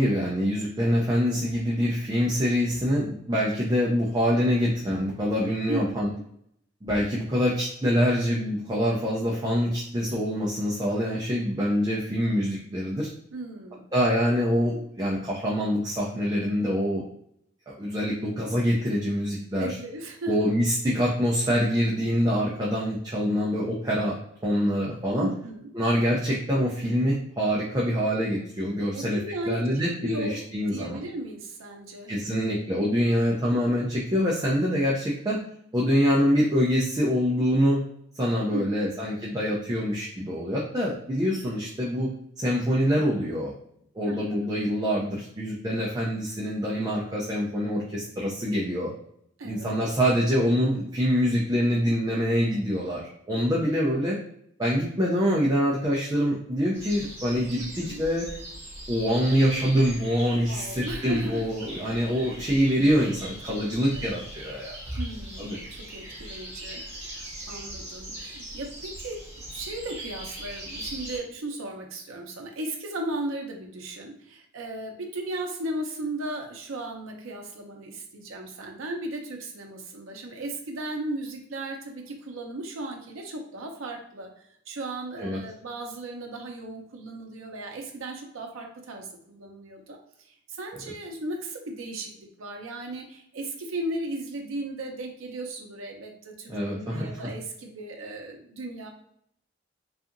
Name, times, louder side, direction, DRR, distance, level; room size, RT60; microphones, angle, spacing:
voice 1, 0.0-6.1 6.8-13.1 13.9-17.0 17.7-19.8 20.3-24.2 24.4-25.3 25.7-29.2 29.5-31.0 32.1-35.4 35.7-37.8 38.2-43.5 43.9-48.9 49.4-54.2 54.6-58.3 58.9-64.8 65.4-65.6 85.2-85.4 96.5-97.3, equal, 20° right, -5 dB, 0.4 m, -25 dB
voice 2, 5.7-6.2 13.3-13.8 19.6-20.5 25.2-25.7 28.9-32.6 38.5-38.9 44.1-44.2 49.4-49.7 57.6-58.1 60.5-61.7 62.2-62.3 63.5-64.0 65.0-69.2 69.5-84.3 84.7-90.0 90.2-98.9, right 1 dB, 75° right, 2 dB, 0.6 m, -36 dB
sound 1, 56.7-71.2, right 1 dB, 35° right, 1.2 m, -40 dB
2.7 x 2.3 x 2.5 m, 0.70 s
head